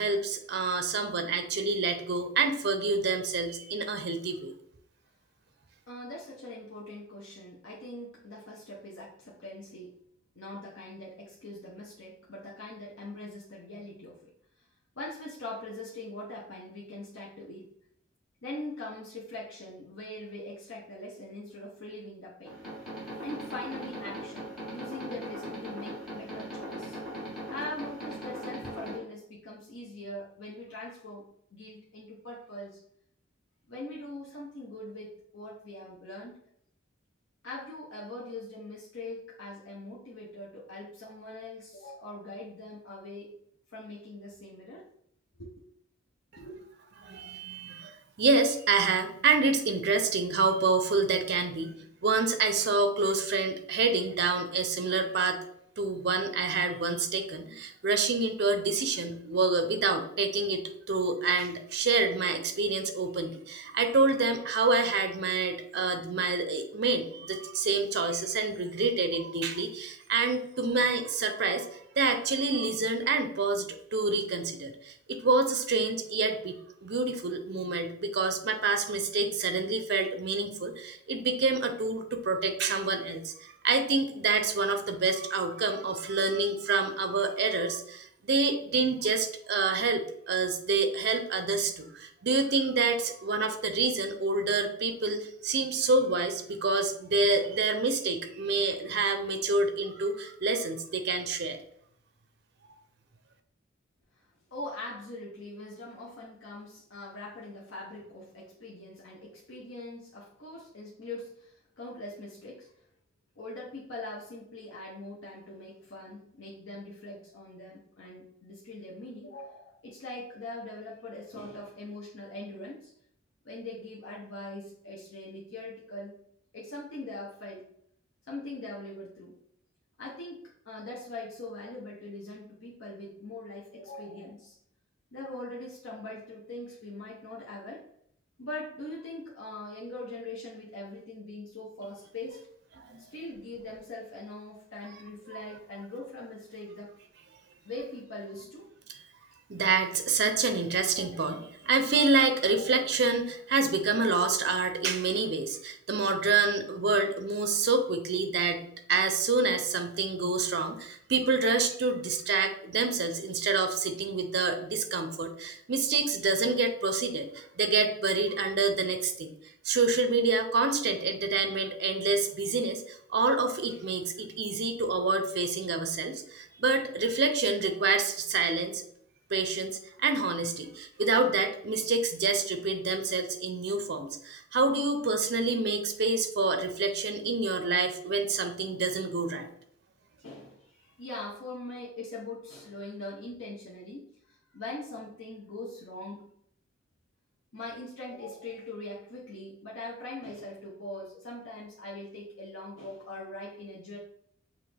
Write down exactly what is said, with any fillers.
helps uh, someone actually let go and forgive themselves in a healthy way? Uh, that's such an important question. I think the first step is acceptance, not the kind that excuse the mistake, but the kind that embraces the reality of it. Once we stop resisting what happened, we can start to heal. Then comes reflection, where we extract the lesson instead of reliving the pain. And finally, action, using that lesson to make better choice. I have noticed that self-forgiveness becomes easier when we transform guilt into purpose, when we do something good with what we have learned. Have you ever used a mistake as a motivator to help someone else or guide them away from making the same error? Yes, I have, and it's interesting how powerful that can be. Once I saw a close friend heading down a similar path to one I had once taken, rushing into a decision wa- without taking it through, and shared my experience openly. I told them how I had made, uh, my, made the same choices and regretted it deeply, and to my surprise, they actually listened and paused to reconsider. It was a strange yet be- beautiful moment because my past mistakes suddenly felt meaningful. It became a tool to protect someone else. I think that's one of the best outcome of learning from our errors. They didn't just uh, help us, they help others too. Do you think that's one of the reason older people seem so wise because their their mistake may have matured into lessons they can share? Oh, absolutely. Wisdom often comes uh, wrapped in the fabric of experience, and experience, of course, includes countless mistakes. Older people have simply had more time to make fun, make them reflect on them, and distill their meaning. It's like they have developed a sort of emotional endurance. When they give advice, it's rarely theoretical, it's something they have felt, something they have lived through. I think uh, that's why it's so valuable to listen to people with more life experience. They've already stumbled through things we might not ever. But do you think uh, younger generation, with everything being so fast paced, still give themselves enough time to reflect and grow from mistake the way people used to? That's such an interesting point. I feel like reflection has become a lost art in many ways. The modern world moves so quickly that as soon as something goes wrong, people rush to distract themselves instead of sitting with the discomfort. Mistakes doesn't get proceeded, they get buried under the next thing. Social media, constant entertainment, endless busyness, all of it makes it easy to avoid facing ourselves. But reflection requires silence, patience, and honesty. Without that, mistakes just repeat themselves in new forms. How do you personally make space for reflection in your life when something doesn't go right? Yeah, for me, it's about slowing down intentionally. When something goes wrong, my instinct is still to react quickly, but I have trained myself to pause. Sometimes I will take a long walk or write in a journal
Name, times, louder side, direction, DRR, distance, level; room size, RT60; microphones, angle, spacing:
voice 1, 0.0-4.5 47.0-55.4 55.8-71.7 72.0-101.6 142.8-143.0 145.3-145.4 149.5-158.6 158.9-169.3 169.6-178.8 179.3-189.5, right 3 dB, 55° right, 8 dB, 0.6 m, -27 dB
voice 2, 5.9-9.9 10.4-14.3 14.6-14.7 15.0-17.7 18.4-22.6 23.2-27.0 27.5-32.8 33.7-36.4 37.4-43.3 43.7-44.8 45.4-45.6 46.4-46.6 104.1-112.7 113.4-122.9 123.4-126.2 126.5-127.6 128.3-129.4 130.0-134.6 135.1-137.9 138.4-142.4 143.0-146.9 147.6-148.7 151.0-151.2 152.6-152.7 176.8-177.1 180.2-180.3 190.2-196.3 197.5-204.0, left 2 dB, 85° left, -4 dB, 0.8 m, -42 dB
sound 1, 22.4-29.0, equal, ahead, 1.7 m, -39 dB
6.0 x 2.6 x 3.4 m, 0.69 s
head